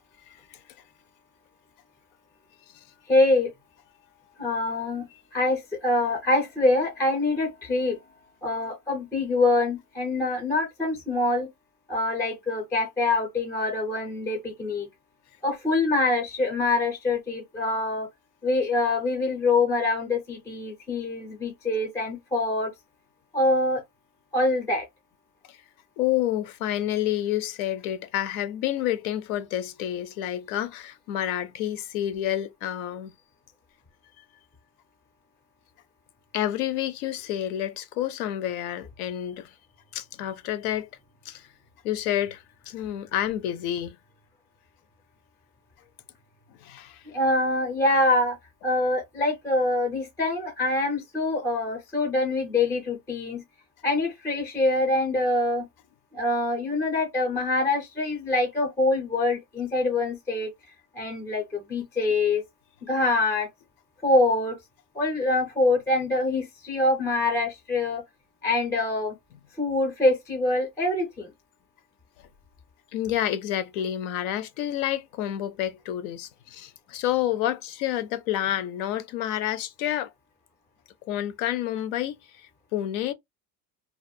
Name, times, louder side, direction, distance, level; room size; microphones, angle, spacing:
voice 1, 3.1-3.5 4.4-5.0 5.3-8.0 8.4-11.5 11.9-14.9 15.4-18.1 18.4-22.7 23.3-23.8 24.3-24.9 47.1-48.4 48.6-53.4 53.8-55.6 56.1-60.5 60.9-62.4 62.9-63.5 64.0-64.6 64.9-68.0 68.4-69.1 69.6-71.3, left 2 dB, 5° left, 0.4 m, -25 dB
voice 2, 26.0-33.1 34.2-34.3 36.3-39.5 39.9-40.9 41.2-41.5 41.8-44.0 46.6-47.0 48.2-48.3 72.9-80.1 81.1-82.2 82.7-83.1, left 12 dB, 65° left, 0.5 m, -29 dB
2.3 x 2.1 x 2.5 m
cardioid pair, 165°, 48 cm